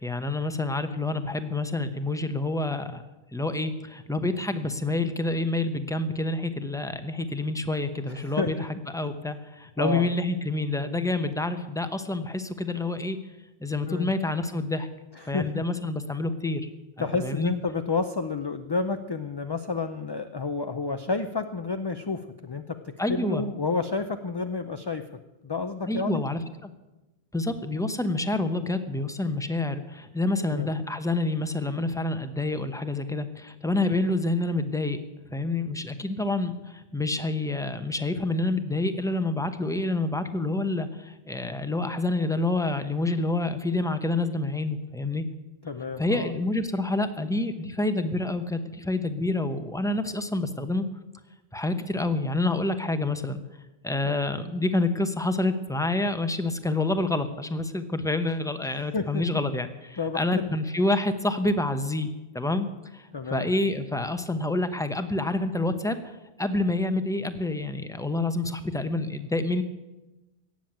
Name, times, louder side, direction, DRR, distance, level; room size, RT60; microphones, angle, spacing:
voice 1, 0.0-3.0 3.3-8.7 8.9-13.2 13.6-14.9 15.3-16.7 17.0-17.5 23.0-23.4 25.9-26.4 27.3-35.0 35.3-45.2 46.0-50.9 51.5-53.4 53.8-62.1 62.3-62.7 62.9-66.0 66.4-69.6, left 2 dB, 5° left, 9 dB, 0.8 m, -28 dB
voice 2, 8.1-8.7 9.8-10.1 13.9-14.1 15.2-15.6 17.0-25.0 25.4-26.2 30.5-30.7 45.6-46.3 54.0-54.2 58.7-59.2 60.0-60.5 63.1-63.5, left 4 dB, 35° left, 8 dB, 0.4 m, -30 dB
17.5 x 7.5 x 8.9 m, 1.1 s
omnidirectional pair, 1.1 m